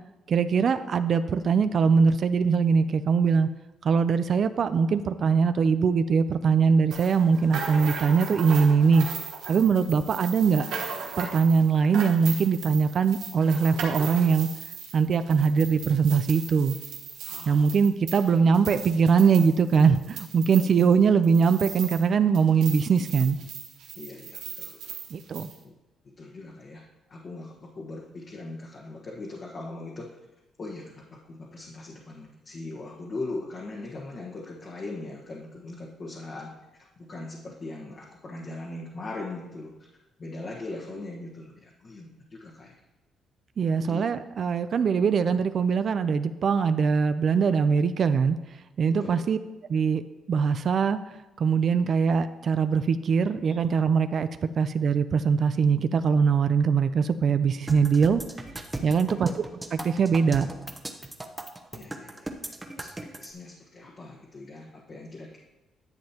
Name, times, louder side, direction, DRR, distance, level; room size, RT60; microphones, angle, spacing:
voice 1, 0.3-3.5 3.8-9.1 9.5-10.7 11.2-14.5 14.9-16.8 17.5-23.4 25.1-25.5 43.6-48.4 48.8-49.4 49.7-50.0 50.3-51.0 51.4-54.3 54.6-58.2 58.8-59.3 59.7-60.5, right 6 dB, 55° right, 11 dB, 0.4 m, -22 dB
sound 1, 6.9-22.1 22.3-25.6, right 6 dB, 90° right, 1.3 m, -38 dB
voice 2, 17.2-17.7 20.5-20.9 23.9-25.0 25.6-25.7 26.2-26.8 27.1-30.1 30.6-39.7 40.2-42.7 43.8-44.1 48.9-49.3 53.4-53.5 58.9-59.3 61.7-62.3 62.8-65.4, left 2 dB, 45° left, -3 dB, 1.4 m, -40 dB
sound 2, 57.7-63.3, right 2 dB, 15° right, 0.9 m, -37 dB
10.5 x 7.5 x 2.9 m, 1.0 s
cardioid pair, 90°, 0 cm